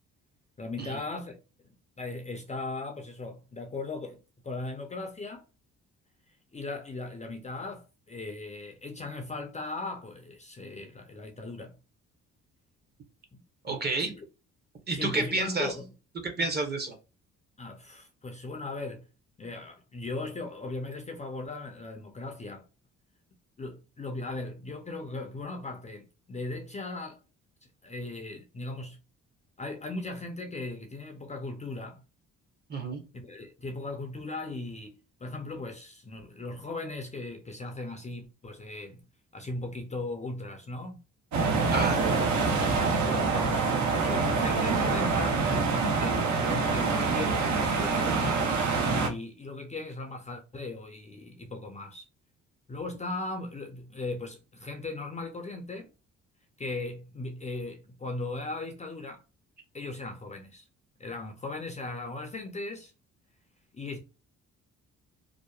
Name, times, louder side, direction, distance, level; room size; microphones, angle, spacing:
voice 1, 0.6-1.4 2.0-5.4 6.5-11.8 13.3-14.3 14.9-15.9 17.6-19.1 19.4-22.7 23.6-27.2 27.8-29.0 29.6-32.0 33.1-39.1 39.3-41.0 42.0-42.1 42.6-45.4 46.0-48.5 48.8-52.0 52.7-55.9 56.6-59.2 59.7-60.7 61.0-62.9 63.7-64.0, left 2 dB, 25° left, 0.4 m, -38 dB
voice 2, 13.6-14.1 14.9-15.7 16.2-17.0 32.7-33.0 41.7-42.0, right 3 dB, 35° right, 0.8 m, -30 dB
Ocean Waves Reunion Island, 41.3-49.1, right 4 dB, 70° right, 0.7 m, -26 dB
2.8 x 2.0 x 2.3 m
cardioid pair, 90°, 30 cm